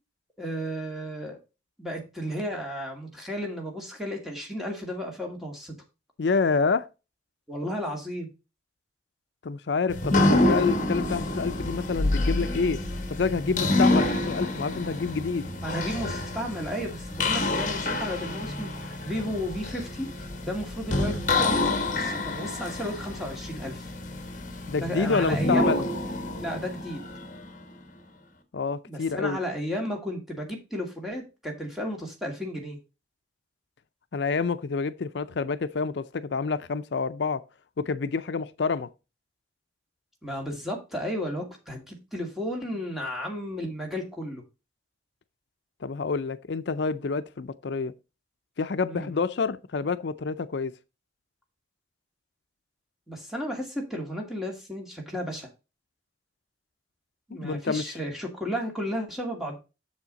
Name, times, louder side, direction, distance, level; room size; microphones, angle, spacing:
voice 1, 0.4-1.4 1.8-5.7 7.5-8.3 15.6-23.9 24.8-25.7 26.4-27.0 28.9-32.8 40.2-44.4 48.9-49.1 53.1-55.5 57.3-59.6, equal, ahead, 2.2 m, -33 dB
voice 2, 6.2-6.9 9.4-12.8 13.1-15.5 24.7-25.8 28.5-29.4 34.1-37.4 37.8-38.9 45.8-47.9 48.6-50.7 57.3-57.8, left 4 dB, 70° left, 0.5 m, -28 dB
sound 1, 9.9-27.7, left 2 dB, 45° left, 1.3 m, -28 dB
7.3 x 7.1 x 4.0 m
head